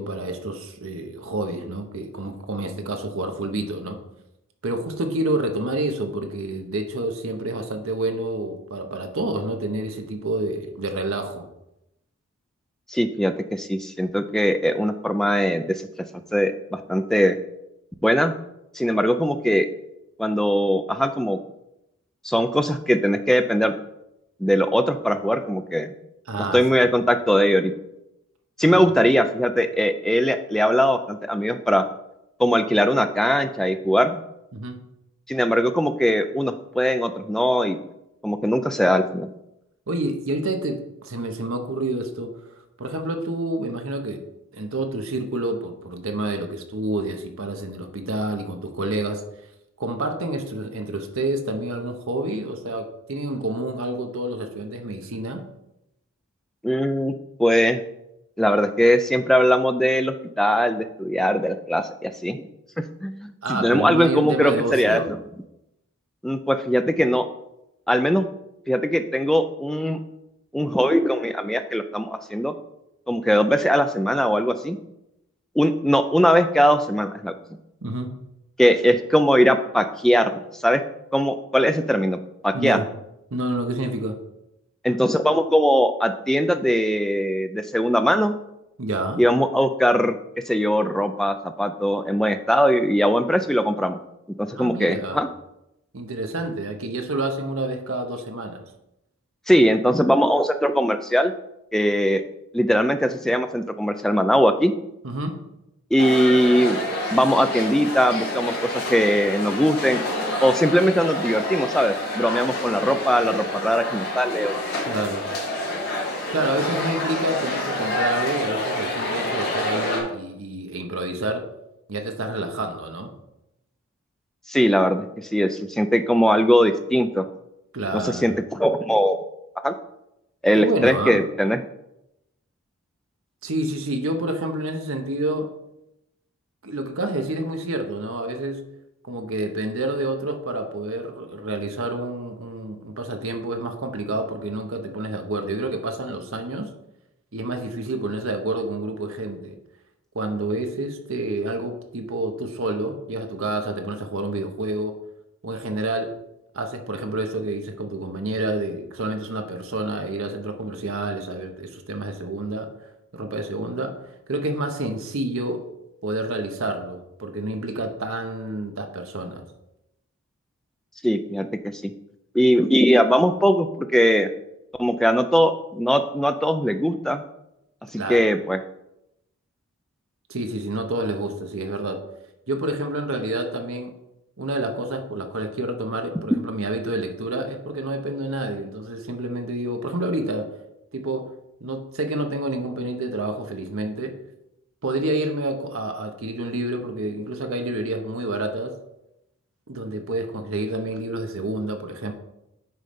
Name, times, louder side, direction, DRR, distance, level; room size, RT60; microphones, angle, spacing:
voice 1, 0.0-4.0 4.6-11.5 26.3-26.6 34.5-34.8 39.9-42.3 42.8-44.2 44.5-49.2 49.8-55.4 63.4-65.1 77.8-78.1 82.5-82.8 83.3-84.2 88.8-89.2 94.5-95.2 95.9-98.6 105.0-105.4 114.9-115.3 116.3-121.5 121.9-123.1 127.7-128.4 130.6-131.2 133.4-135.5 136.6-138.6 139.0-146.7 147.3-149.6 150.1-154.9 155.4-156.1 156.5-162.7 163.1-165.7 166.0-169.4 178.0-178.2 180.3-182.0 182.5-183.9 184.4-190.5 190.9-191.3 191.6-194.1 194.8-198.7 199.7-202.1, right 2 dB, 65° right, 5 dB, 0.9 m, -28 dB
voice 2, 12.9-15.8 16.3-17.4 18.0-18.3 18.7-19.7 20.2-21.4 22.2-23.7 24.4-25.9 26.5-27.7 28.6-31.8 32.4-34.2 35.3-37.8 38.2-39.3 56.6-57.1 57.4-57.8 58.4-62.4 63.0-65.0 66.2-67.3 67.9-68.3 68.7-70.0 70.5-72.5 73.1-74.8 75.6-77.3 78.6-80.8 81.1-82.2 82.4-82.8 84.8-88.3 89.2-90.2 90.5-94.0 94.4-95.3 99.5-101.3 101.7-102.2 102.5-104.7 105.9-106.8 107.1-110.0 110.4-114.5 124.5-127.3 127.9-129.2 129.6-129.7 130.4-131.6 171.0-171.5 171.8-171.9 172.3-174.3 174.8-177.2 177.9-178.6, equal, ahead, 8 dB, 0.3 m, -20 dB
sound 1, 106.0-120.0, left 1 dB, 45° left, 1.6 m, -28 dB
9.1 x 3.2 x 5.3 m, 0.86 s
head